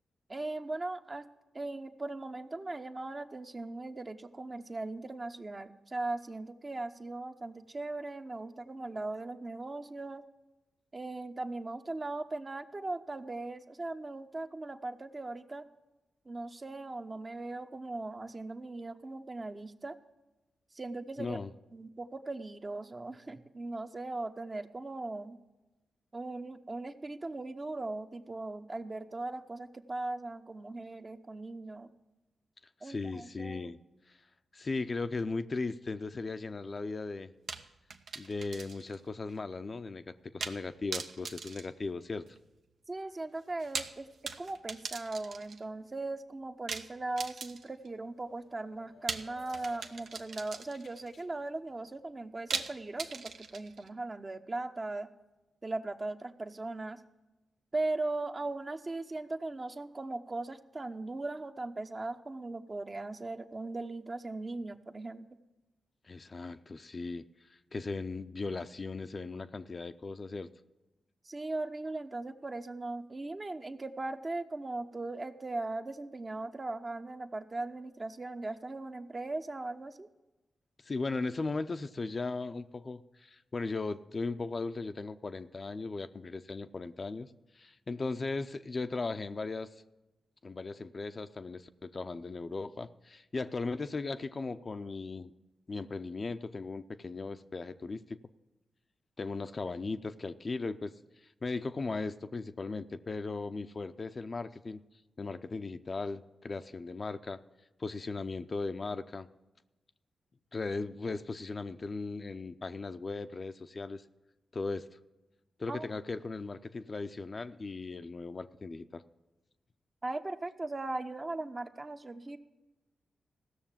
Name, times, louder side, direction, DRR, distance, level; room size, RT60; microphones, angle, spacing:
voice 1, 0.3-1.3 1.5-10.2 10.9-15.6 16.2-20.0 20.7-21.4 21.7-25.4 26.1-31.9 32.8-33.7 42.9-44.1 44.4-55.1 55.6-57.0 57.7-65.3 71.2-80.1 115.7-115.9 120.0-122.4, right 2 dB, 40° right, 7 dB, 0.9 m, -39 dB
voice 2, 21.2-21.5 32.8-33.8 34.5-37.3 38.2-42.3 66.1-67.2 67.5-70.5 80.8-87.3 87.5-89.7 90.4-95.3 95.7-98.2 99.2-101.0 101.4-104.8 105.2-107.4 107.8-109.3 110.5-114.0 114.5-114.9 115.6-119.0, left 3 dB, 45° left, 9 dB, 0.5 m, -37 dB
sound 1, 37.5-39.0 39.3-39.4 40.4-40.6 40.9-42.4 43.5-45.6 46.7-47.9 49.1-51.0 52.5-53.9, right 5 dB, 75° right, 0.7 m, -40 dB
sound 2, 48.1-51.3, left 4 dB, 70° left, 0.8 m, -58 dB
15.5 x 6.5 x 7.3 m, 1.0 s
supercardioid pair, 45°, 0 cm